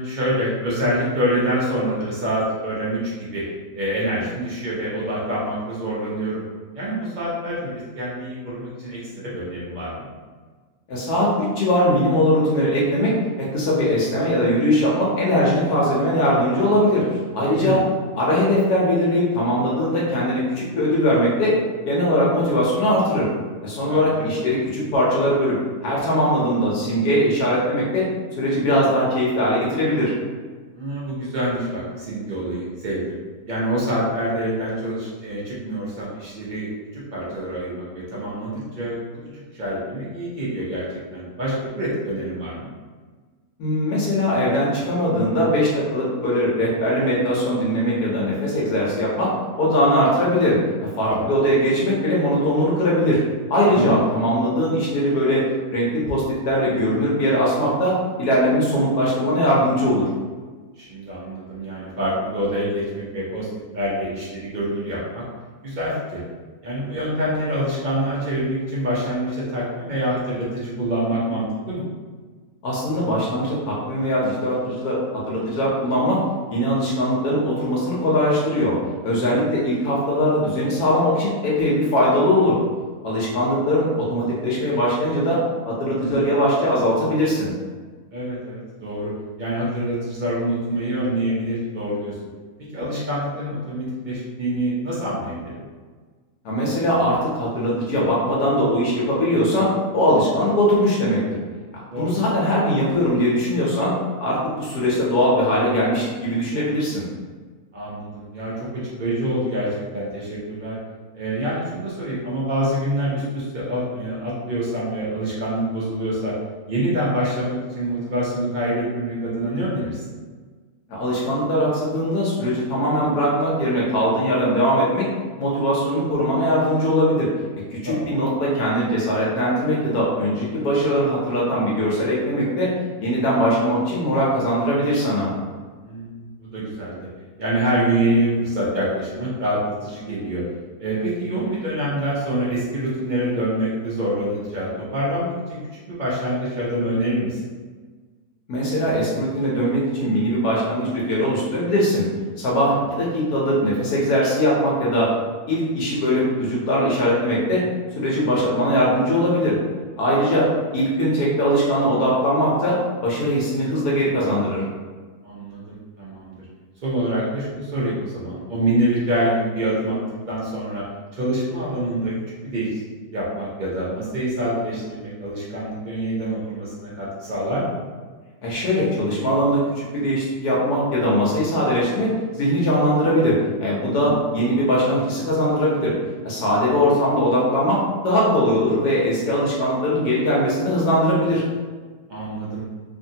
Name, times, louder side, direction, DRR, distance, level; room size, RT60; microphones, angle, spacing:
voice 1, 0.0-3.4 3.7-6.4 6.7-10.1 17.6-17.8 23.9-24.1 30.7-33.2 33.5-39.0 39.2-42.7 51.1-51.3 53.7-54.0 60.8-63.5 63.7-65.2 65.6-66.2 66.6-71.8 86.0-86.2 88.1-89.1 89.4-92.2 92.7-95.6 101.9-102.1 107.7-110.8 111.1-116.3 116.7-120.2 127.8-128.1 135.8-137.1 137.4-140.4 140.8-147.4 152.7-152.8 165.2-166.5 166.8-170.0 170.3-170.8 171.2-172.1 172.4-172.8 173.1-177.8 184.0-184.1 186.7-186.9 192.1-192.6, right 1 dB, 80° right, -7 dB, 0.4 m, -26 dB
voice 2, 10.9-17.8 18.2-21.5 21.8-23.3 23.6-28.1 28.4-30.1 43.6-49.3 49.6-50.6 51.0-53.2 53.5-55.4 55.7-60.1 72.6-76.2 76.5-78.8 79.0-82.6 83.0-85.4 85.7-87.5 96.4-101.2 101.9-103.9 104.2-107.0 120.9-125.1 125.4-127.3 127.7-132.7 133.0-135.3 148.5-152.1 152.4-155.1 155.5-157.6 158.0-159.6 160.0-160.5 160.7-164.6 178.4-182.1 182.4-185.9 186.2-187.8 188.0-191.4, equal, 80° left, -5 dB, 1.2 m, -20 dB
2.7 x 2.6 x 2.6 m, 1.4 s
omnidirectional pair, 1.6 m